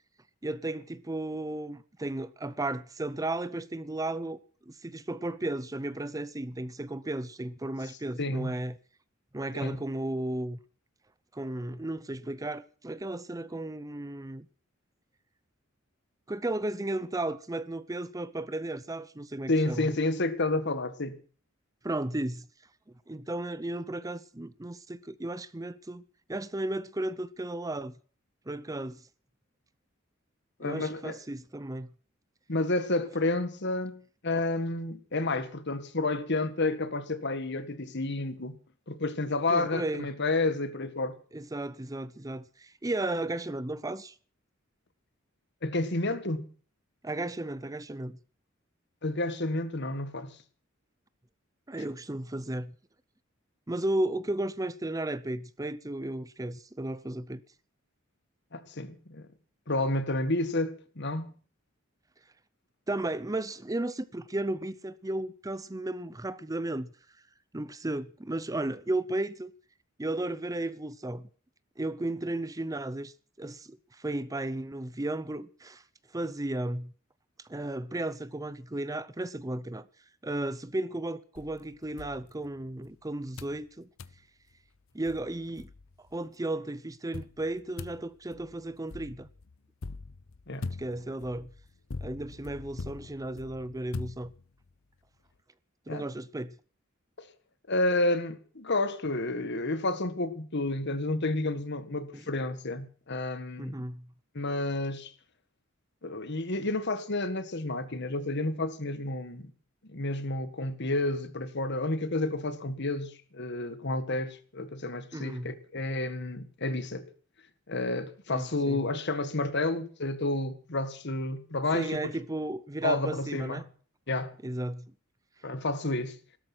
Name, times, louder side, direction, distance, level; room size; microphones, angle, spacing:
voice 1, 0.4-4.4 4.7-8.8 9.3-10.6 11.3-14.5 16.3-19.9 21.8-22.5 23.1-26.0 26.3-28.0 28.5-29.1 30.6-31.9 39.5-40.1 41.3-44.2 47.0-48.2 51.7-52.8 53.7-57.4 62.9-66.9 67.5-69.5 70.0-71.3 71.8-75.8 76.1-76.9 77.4-79.9 80.2-83.9 84.9-85.7 86.1-89.3 90.8-91.5 92.0-94.3 95.9-96.6 102.1-102.2 103.6-104.1 115.1-115.5 118.3-118.8 121.7-123.6 124.4-124.9, right 1 dB, 15° right, 0.6 m, -34 dB
voice 2, 8.2-8.5 9.5-9.8 19.5-21.2 30.6-31.2 32.5-38.5 38.9-41.1 45.6-46.4 49.0-50.4 58.5-59.3 59.7-61.3 90.5-90.7 95.9-96.1 97.2-97.3 97.7-103.9 104.4-105.1 106.0-109.5 109.8-117.0 117.7-122.1 122.8-123.6 124.1-124.3 125.4-126.2, left 2 dB, 55° left, 1.7 m, -30 dB
sound 1, 81.3-82.9 83.4-83.6 84.0-84.2 84.7-84.8 85.1-86.2 87.1-94.7, left 3 dB, 75° left, 0.8 m, -43 dB
16.5 x 13.0 x 6.1 m
head